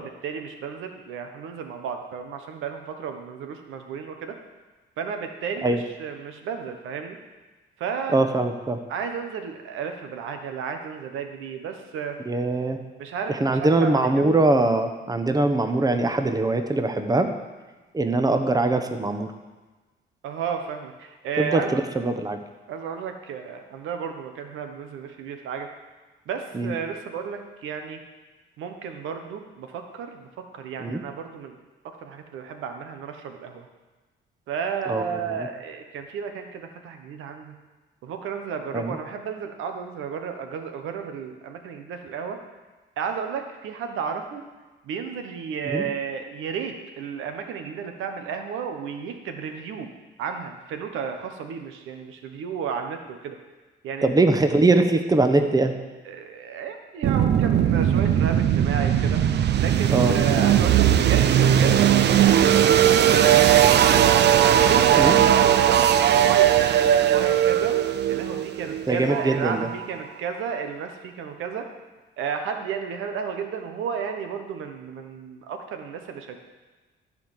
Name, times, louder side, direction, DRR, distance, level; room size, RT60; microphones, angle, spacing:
voice 1, 0.0-4.4 5.0-7.2 7.8-8.2 8.9-12.2 13.0-14.1 20.2-21.8 22.7-25.7 26.3-28.0 28.6-31.5 31.8-33.7 34.5-37.6 38.0-42.4 43.0-44.4 44.8-49.9 50.2-53.4 53.8-54.2 56.0-59.2 59.6-64.0 64.4-67.8 68.1-71.7 72.2-76.4, right 6 dB, 85° right, 6 dB, 1.2 m, -33 dB
voice 2, 8.1-8.8 12.3-12.8 13.3-17.3 17.9-19.3 21.4-22.4 26.5-26.7 30.8-31.0 34.9-35.5 38.7-38.9 45.7-45.9 54.0-55.7 59.9-60.4 65.0-65.2 68.9-69.7, right 2 dB, 20° right, 7 dB, 1.0 m, -22 dB
sound 1, 57.0-69.8, right 10 dB, 60° right, 0.6 m, -19 dB
14.0 x 4.9 x 7.4 m, 1.2 s
cardioid pair, 90°, 20 cm